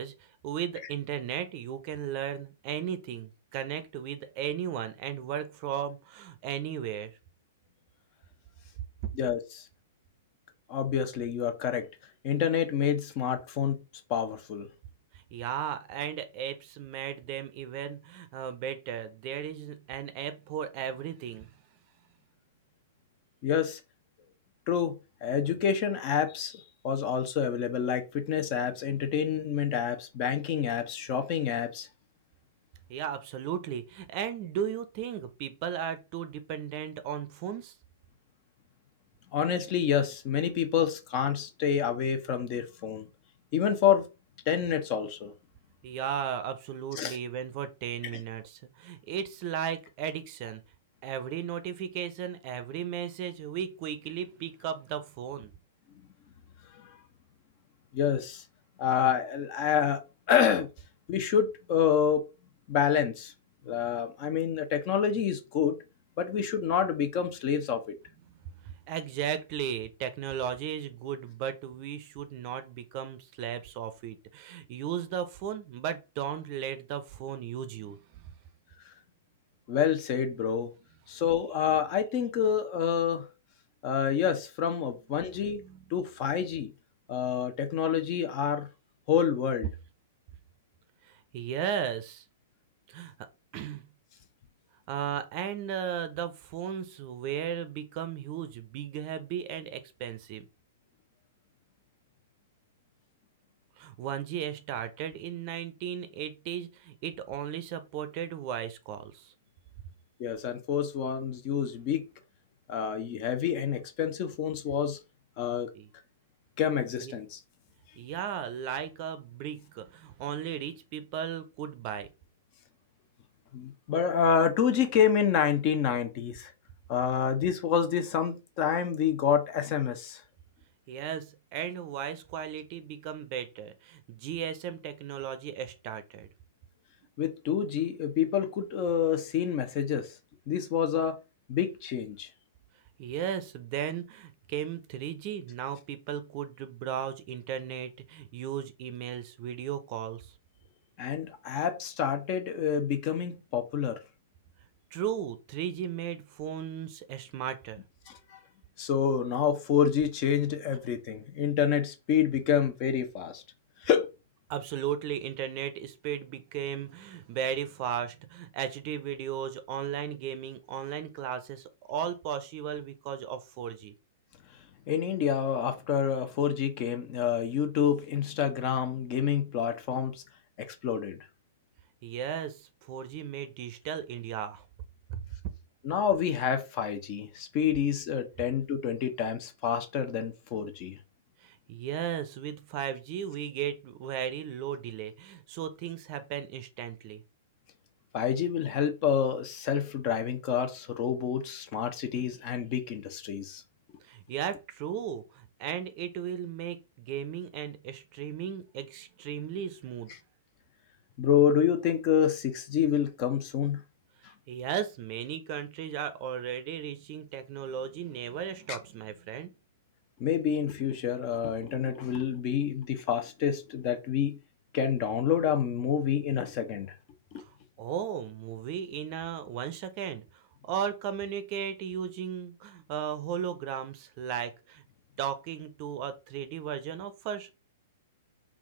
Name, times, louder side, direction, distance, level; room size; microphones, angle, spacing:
voice 1, 0.0-7.2 9.0-9.1 15.3-21.5 32.9-37.7 45.8-50.6 51.0-55.5 68.6-78.2 85.3-85.8 91.0-92.2 92.9-93.1 93.5-93.9 94.9-100.5 103.8-109.3 115.7-115.9 117.0-117.1 118.0-122.1 130.9-136.3 143.0-150.3 154.9-157.8 164.5-173.9 182.0-184.6 185.1-185.2 191.4-197.2 204.0-210.1 214.5-219.5 227.8-234.8 235.2-237.5, right 9 dB, 40° right, 0.6 m, -36 dB
voice 2, 9.1-9.6 10.7-11.9 12.2-13.8 14.1-14.7 23.4-23.8 24.7-24.9 25.2-31.9 39.3-43.1 43.5-44.0 44.5-45.3 47.0-47.2 56.7-56.9 57.9-58.4 58.8-60.0 60.3-60.7 61.1-62.2 62.7-63.3 63.7-65.8 66.2-68.0 79.7-80.7 81.1-83.2 83.8-85.6 85.9-86.7 87.1-88.7 89.1-89.7 110.2-112.0 112.7-115.0 115.4-115.7 116.6-117.4 123.5-126.5 126.9-130.2 137.2-140.1 140.5-141.2 141.5-142.3 151.0-154.0 158.1-158.4 158.8-163.4 163.8-164.1 174.9-180.2 180.6-181.2 185.8-191.0 198.1-203.6 211.2-213.8 218.7-218.8 220.2-224.4 224.7-226.9, left 8 dB, 40° left, 0.7 m, -28 dB
3.5 x 2.4 x 3.7 m
figure-of-eight pair, 110°, 0 cm